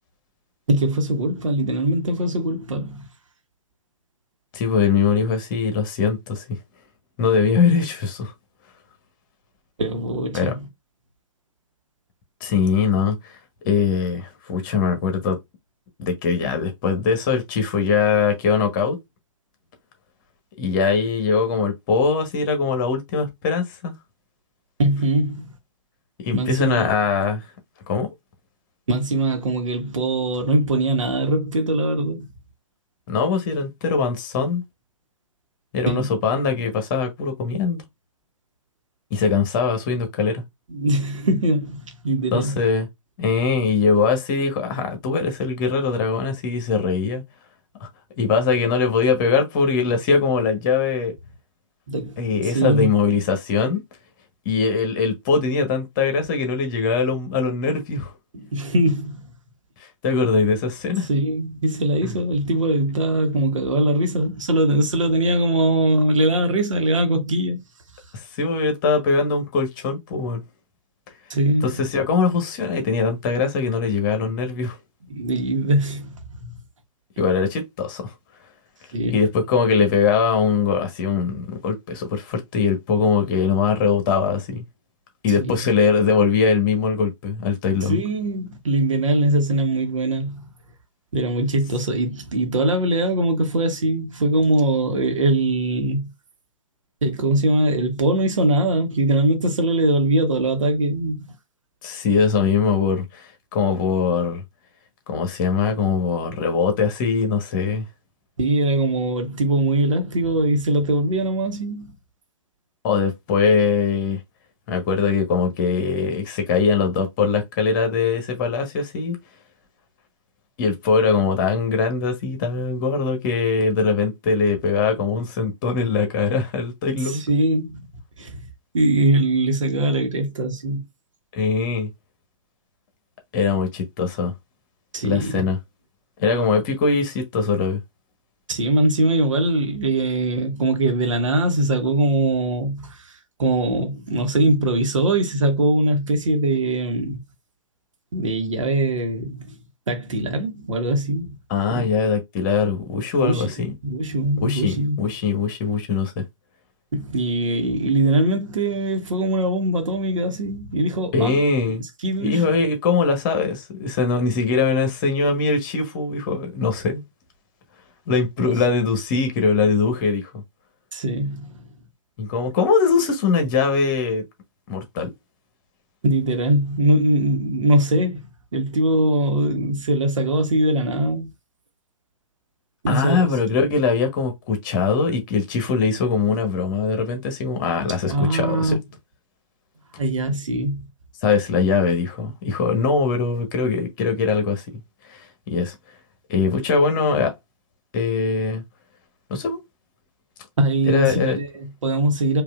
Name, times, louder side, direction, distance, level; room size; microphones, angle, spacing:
voice 1, 0.7-3.1 9.8-10.7 24.8-25.5 26.3-26.9 28.9-32.3 35.9-36.1 40.7-42.6 51.9-52.9 58.3-59.2 61.1-67.6 71.3-71.8 75.1-76.6 78.9-79.2 85.4-85.7 87.8-90.5 91.1-96.1 97.0-101.3 108.4-111.9 127.0-127.8 128.2-128.4 128.7-130.8 134.9-135.4 138.5-143.1 143.4-147.2 148.1-149.6 149.9-151.3 151.7-151.9 153.2-155.0 156.9-161.7 162.0-162.5 168.4-168.5 170.9-171.6 176.0-181.3 182.8-183.3 188.1-188.8 190.0-190.9 200.6-202.4, right 1 dB, 70° right, 1.2 m, -21 dB
voice 2, 4.5-6.4 7.2-8.3 10.3-10.5 12.4-13.4 13.6-15.4 16.0-19.0 20.6-23.9 26.2-27.4 27.9-28.1 33.1-34.6 35.7-37.8 39.1-40.4 42.3-42.9 43.2-47.2 47.8-47.9 48.2-51.1 52.2-53.8 54.4-58.1 60.0-61.1 62.0-62.1 68.1-70.4 71.6-74.8 77.2-78.1 79.1-84.6 85.2-88.0 101.8-104.4 105.1-107.9 112.8-114.2 114.7-119.2 120.6-127.2 131.3-131.9 133.3-134.3 135.0-135.6 136.2-137.8 151.5-153.7 154.4-156.2 161.1-161.8 162.2-167.0 168.1-170.4 172.2-174.2 174.7-175.1 182.9-188.7 191.2-194.8 195.1-195.7 196.3-197.3 197.9-198.6 199.3-199.6 200.9-201.4, left 5 dB, 40° left, 1.3 m, -21 dB
4.9 x 2.7 x 2.4 m
figure-of-eight pair, 115°, 17 cm